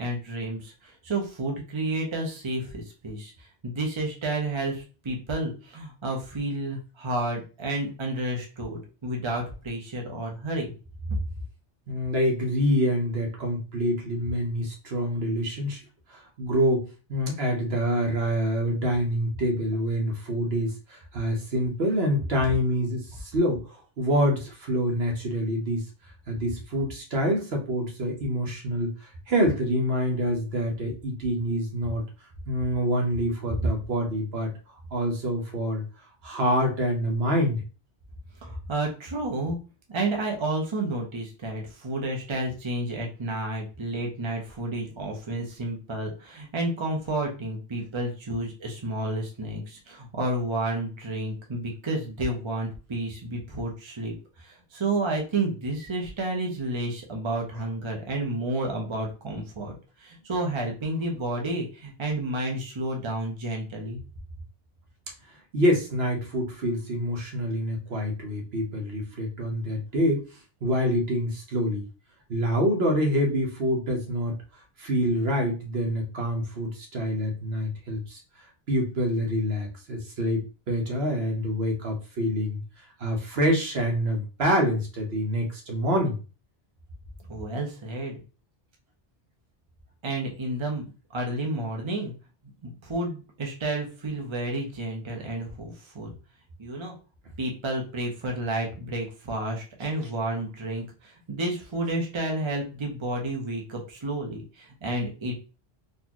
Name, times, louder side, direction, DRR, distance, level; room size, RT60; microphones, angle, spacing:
voice 1, 0.0-10.7 11.1-11.2 38.4-39.6 39.9-64.0 87.3-88.2 90.0-90.9 91.1-92.1 92.6-96.1 96.6-96.9 97.4-105.4, right 2 dB, 30° right, 1 dB, 0.8 m, -31 dB
voice 2, 11.9-15.8 16.1-25.8 26.3-28.9 29.3-32.0 32.5-34.5 34.9-35.8 36.2-37.6 48.3-48.4 65.5-70.2 70.6-71.9 72.3-74.3 74.8-78.2 78.7-86.2, equal, 65° right, 1 dB, 1.2 m, -26 dB
4.2 x 2.6 x 2.9 m, 0.34 s
omnidirectional pair, 1.1 m